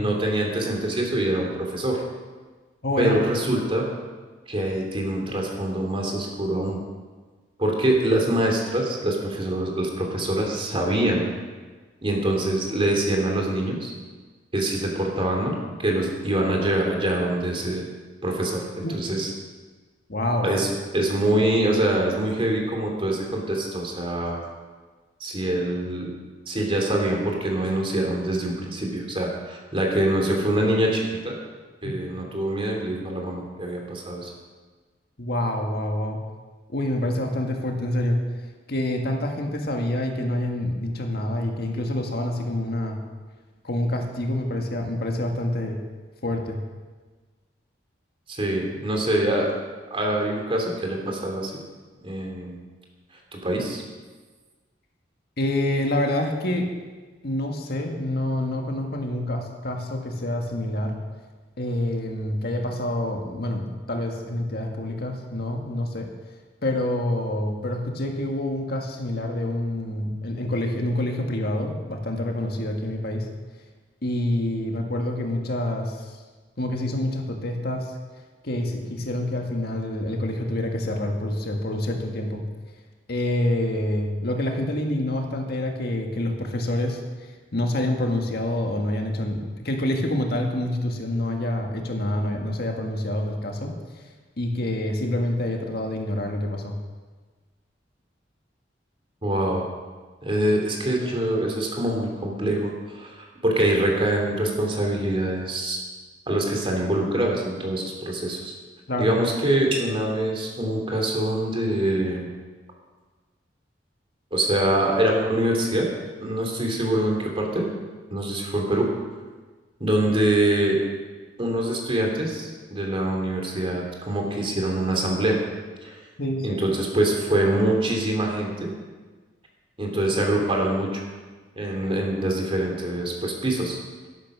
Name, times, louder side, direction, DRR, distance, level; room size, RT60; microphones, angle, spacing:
voice 1, 0.0-2.0 3.0-3.9 4.5-6.8 7.6-11.3 12.0-13.9 14.5-17.8 18.2-19.3 20.4-24.4 25.2-26.1 26.5-31.4 31.8-34.3 48.3-49.5 49.9-51.5 52.0-52.5 53.3-53.8 99.2-99.7 100.2-105.8 106.3-108.5 109.0-112.3 114.3-115.9 116.2-117.7 118.1-118.9 119.8-120.8 121.4-125.4 125.8-126.0 126.4-128.7 129.8-131.0 131.6-133.8, right 1 dB, 30° right, 1 dB, 2.8 m, -24 dB
voice 2, 2.8-3.2 18.8-18.9 20.1-20.5 31.8-31.9 35.2-36.2 36.7-38.2 38.7-43.0 43.6-45.8 46.2-46.6 55.4-56.7 57.2-61.0 61.6-66.1 66.6-73.3 74.0-76.2 76.6-77.9 78.4-82.4 83.1-94.0 94.4-96.7 108.9-109.1 126.2-126.6, left 1 dB, 60° left, 3 dB, 1.8 m, -27 dB
13.0 x 11.5 x 6.2 m, 1.4 s
head